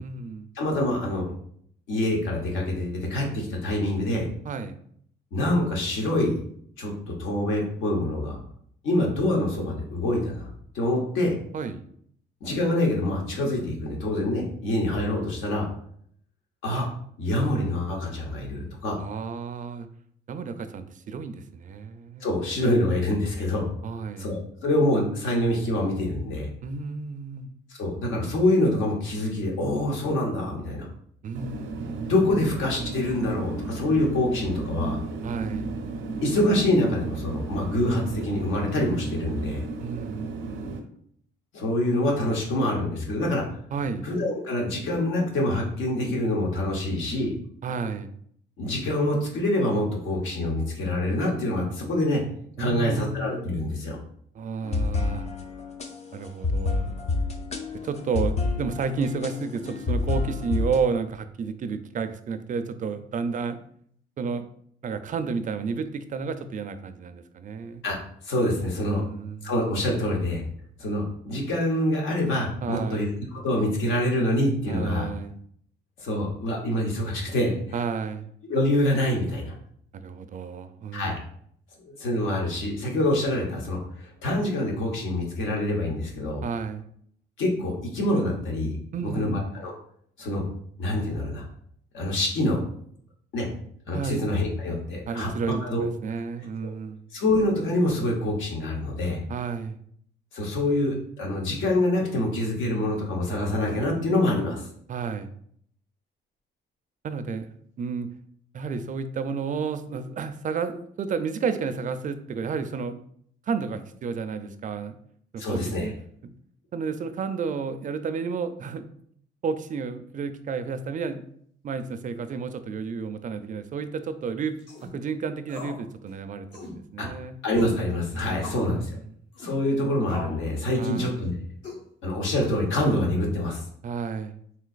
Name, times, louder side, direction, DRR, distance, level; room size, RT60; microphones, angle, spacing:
voice 1, 0.0-0.5 4.4-4.8 11.5-11.8 19.0-19.9 20.3-22.4 22.6-22.8 23.8-24.3 26.6-27.5 31.2-32.1 35.2-35.7 39.8-40.7 43.7-44.1 47.6-48.1 52.6-53.5 54.3-55.3 56.1-57.0 57.8-63.6 64.2-64.5 64.8-67.8 68.9-69.5 72.6-73.1 74.7-75.4 77.7-78.3 79.9-81.2 86.4-86.8 88.9-89.4 93.9-94.2 95.1-97.0 99.3-99.8 104.9-105.3 107.0-107.5 107.8-108.1 108.5-113.0 113.5-115.0 115.3-115.9 116.2-116.3 116.7-118.8 119.4-121.2 121.6-124.6 124.8-127.4 128.1-128.9 130.8-131.2 133.8-134.3, right 5 dB, 40° right, 10 dB, 0.4 m, -31 dB
voice 2, 0.6-1.3 1.9-4.3 5.3-6.4 6.8-6.9 7.2-8.4 8.8-10.5 10.7-11.3 12.4-15.7 16.6-16.9 17.2-19.0 22.2-23.7 24.2-26.5 27.7-30.9 32.0-35.0 36.2-39.6 41.5-43.4 44.0-47.3 48.6-52.2 52.6-54.0 67.8-68.0 68.2-69.0 69.4-70.4 70.8-75.1 76.0-77.6 78.5-79.5 80.9-81.1 81.8-86.4 87.4-89.7 90.2-90.4 90.8-91.4 91.9-92.6 93.3-93.5 93.9-95.3 95.6-95.9 96.6-96.7 97.1-99.2 100.3-104.7 115.4-115.9 127.0-127.1 127.4-128.9 129.4-131.3 132.0-133.6, left 1 dB, 80° left, 0 dB, 1.0 m, -26 dB
sound 1, 31.3-40.8, right 3 dB, 85° right, 0.5 m, -34 dB
sound 2, 54.6-60.8, left 3 dB, 35° left, 0.5 m, -29 dB
sound 3, 124.6-124.9 125.5-125.8 126.1-126.2 126.5-126.8 127.5-127.8 128.4-128.7 129.3-129.6 130.1-130.4 130.9-131.2 131.6-131.8 132.4-132.9, left 2 dB, 60° left, 1.3 m, -39 dB
3.8 x 2.8 x 2.4 m, 0.64 s
cardioid pair, 90°, 20 cm